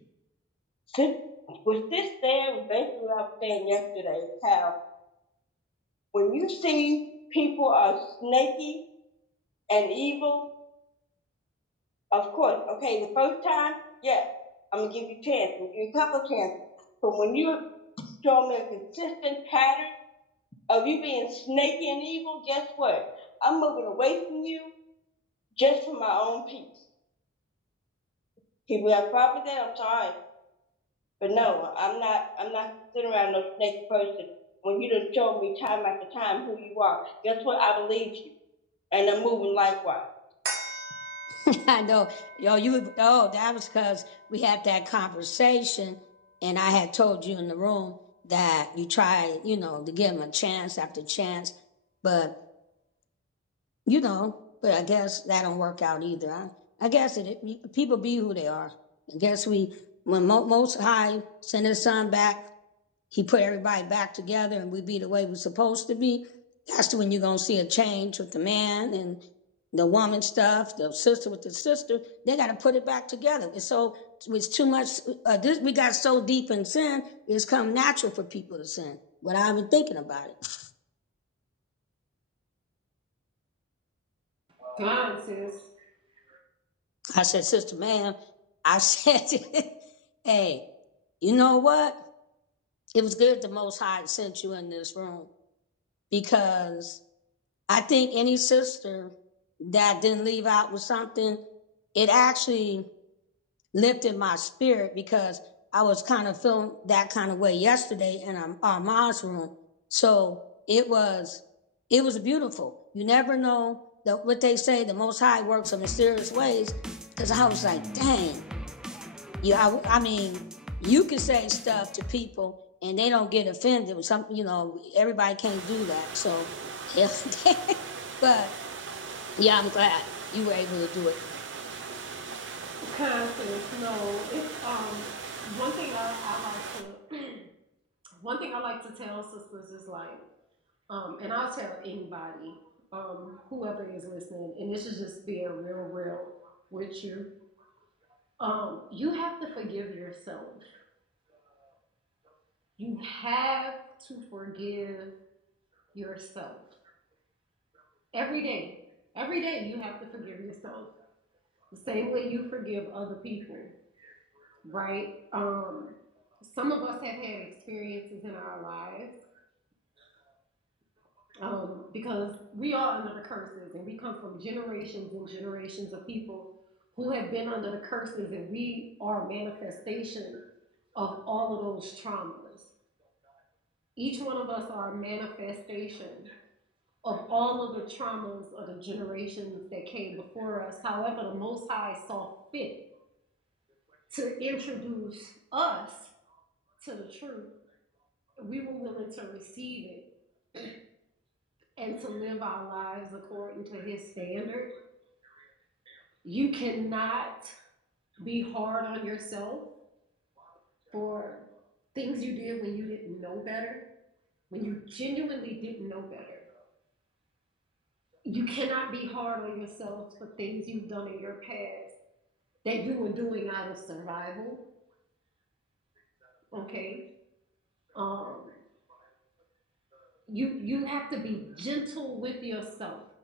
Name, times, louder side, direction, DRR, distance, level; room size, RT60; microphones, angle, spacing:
voice 1, 1.5-4.7 6.1-7.0 7.3-7.9 8.2-8.8 9.7-10.4 12.1-13.7 14.0-14.2 14.7-16.5 17.0-17.6 18.0-19.9 20.7-23.0 23.4-24.7 25.6-26.6 28.7-30.1 31.2-32.7 32.9-34.3 34.6-37.0 37.2-38.1 38.9-40.1, left 2 dB, 30° left, 5 dB, 0.9 m, -26 dB
sound 1, 40.4-47.2 47.7-47.8, right 2 dB, 50° right, 2.1 m, -42 dB
voice 2, 41.4-44.0 44.3-46.0 46.4-47.9 48.2-51.5 52.0-52.3 53.9-54.3 54.6-56.5 56.8-58.7 59.1-59.7 60.1-62.4 63.1-66.2 66.7-69.2 69.7-72.0 72.2-73.9 74.2-79.0 79.2-80.7 87.0-88.1 88.6-89.6 90.2-90.6 91.2-91.9 92.9-95.3 96.1-97.0 97.7-99.1 99.6-101.4 101.9-102.8 103.7-105.4 105.7-109.5 109.9-110.4 110.7-111.4 111.9-113.8 114.1-116.7 117.2-118.4 119.4-120.4 120.8-122.5 122.8-126.5 126.9-127.8 128.2-128.5 129.4-130.1 130.3-131.2, left 6 dB, 65° left, 16 dB, 0.4 m, -25 dB
voice 3, 84.6-85.7 86.3-86.4 132.8-135.1 135.4-137.5 138.2-140.2 140.9-142.6 142.9-147.3 148.4-150.8 152.8-153.7 154.0-155.1 155.9-156.6 158.1-158.7 159.1-160.9 161.8-163.7 164.0-165.9 166.6-169.1 170.0-170.1 171.3-176.4 177.0-180.4 180.9-182.6 184.0-186.4 187.0-192.3 192.5-192.7 194.1-196.0 196.8-197.5 198.4-200.0 200.5-200.8 201.8-204.7 205.3-205.5 205.9-207.6 208.2-209.6 210.4-210.5 210.9-211.4 211.9-213.8 214.5-216.6 218.2-220.0 220.4-221.9 222.6-224.6 226.5-227.0 227.9-228.6 229.9-230.0 230.3-233.0, right 1 dB, 25° right, 2 dB, 1.0 m, -35 dB
sound 2, 115.6-122.2, equal, 5° right, 0.4 m, -38 dB
sound 3, 125.4-136.8, right 4 dB, 65° right, 0.8 m, -39 dB
7.9 x 5.8 x 3.7 m, 0.85 s
head